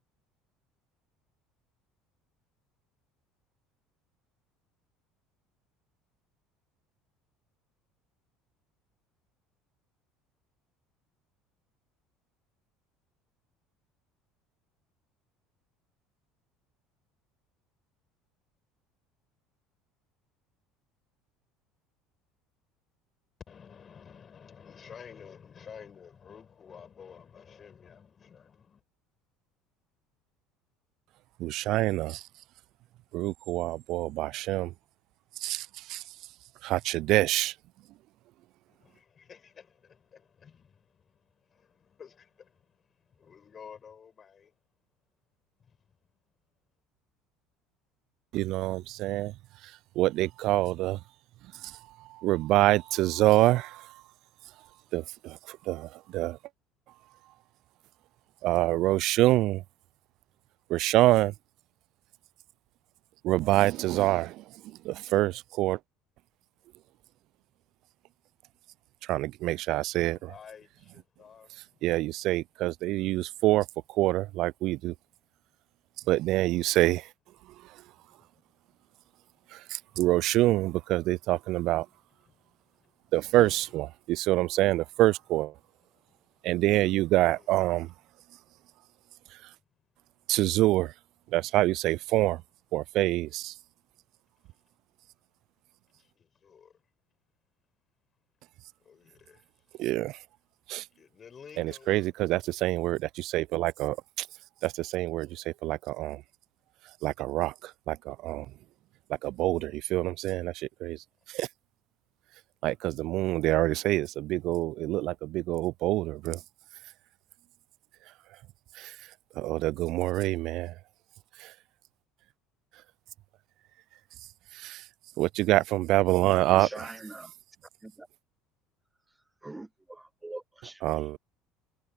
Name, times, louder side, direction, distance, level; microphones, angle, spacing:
voice 1, 23.5-28.8 38.7-44.6 45.6-46.1 70.1-71.9 73.0-73.1 77.5-80.0 81.5-81.6 81.9-83.1 83.4-83.7 84.0-84.1 85.9-86.5 86.8-87.7 88.4-88.9 89.4-89.9 94.4-94.7 95.9-96.9 98.8-99.9 100.8-102.1, left 7 dB, 35° left, 6.3 m, -53 dB
voice 2, 31.4-32.2 33.1-34.7 35.4-36.0 36.6-37.5 48.3-49.3 49.6-51.0 51.6-54.0 54.9-56.4 58.4-59.6 60.7-61.3 63.2-65.8 69.0-70.3 71.8-74.9 76.1-77.1 79.5-81.9 83.1-85.5 86.4-87.9 90.3-90.9 91.3-92.4 92.7-93.5 99.8-100.2 100.7-100.9 101.6-104.3 104.6-106.2 107.0-108.5 109.2-111.5 112.6-116.4 118.7-119.0 119.4-120.7 121.4-121.5 124.5-124.8 125.2-126.7 130.8-131.2, right 17 dB, 55° right, 0.5 m, -26 dB
voice 3, 126.5-127.4 127.8-128.1 129.4-131.0, right 2 dB, 10° right, 1.4 m, -43 dB
figure-of-eight pair, 65°, 0 cm